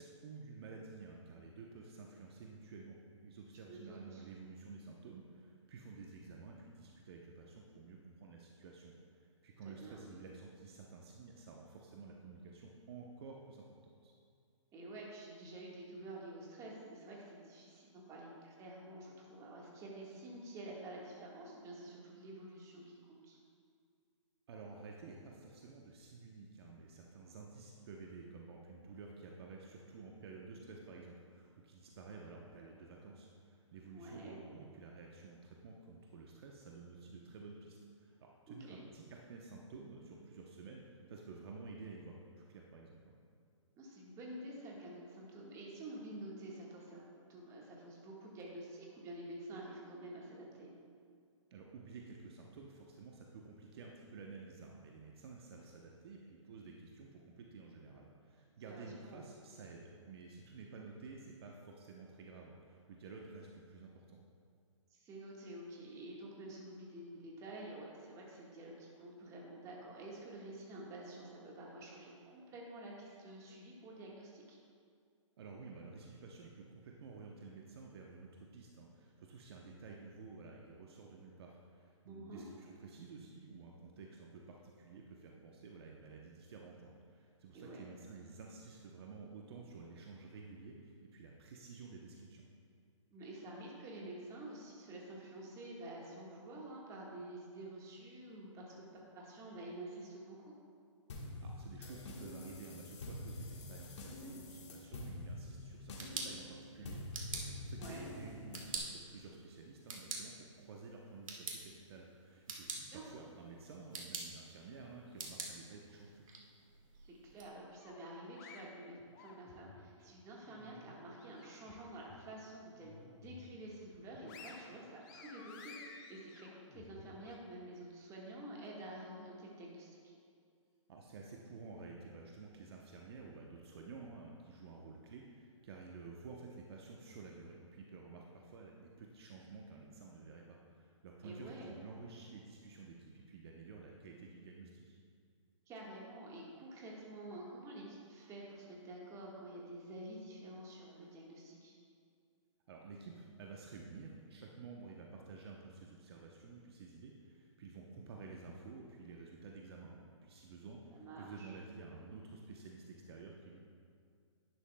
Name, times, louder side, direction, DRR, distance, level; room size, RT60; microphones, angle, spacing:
voice 1, 0.0-13.6 14.0-14.1 24.5-43.1 51.5-64.2 75.4-92.4 101.4-116.3 130.9-145.0 152.7-163.6, right 4 dB, 50° right, -1 dB, 1.0 m, -52 dB
voice 2, 3.7-4.2 9.6-10.0 14.7-23.4 33.9-34.3 38.5-38.8 43.8-50.7 58.6-59.2 64.9-74.6 82.1-82.4 87.5-87.9 93.1-100.5 107.8-108.1 112.9-113.2 116.9-130.1 141.2-141.7 145.7-151.7 160.9-161.5, right 1 dB, 20° right, -3 dB, 1.6 m, -49 dB
sound 1, 101.1-108.8, left 2 dB, 60° left, 1.6 m, -47 dB
sound 2, 105.7-117.5, right 3 dB, 80° right, 1.7 m, -48 dB
sound 3, 117.8-119.8 120.3-121.7 122.1-122.3 122.7-123.5 123.9-127.4, left 5 dB, 40° left, 1.0 m, -55 dB
11.0 x 10.5 x 2.3 m, 2.2 s
hypercardioid pair, 145°, 17 cm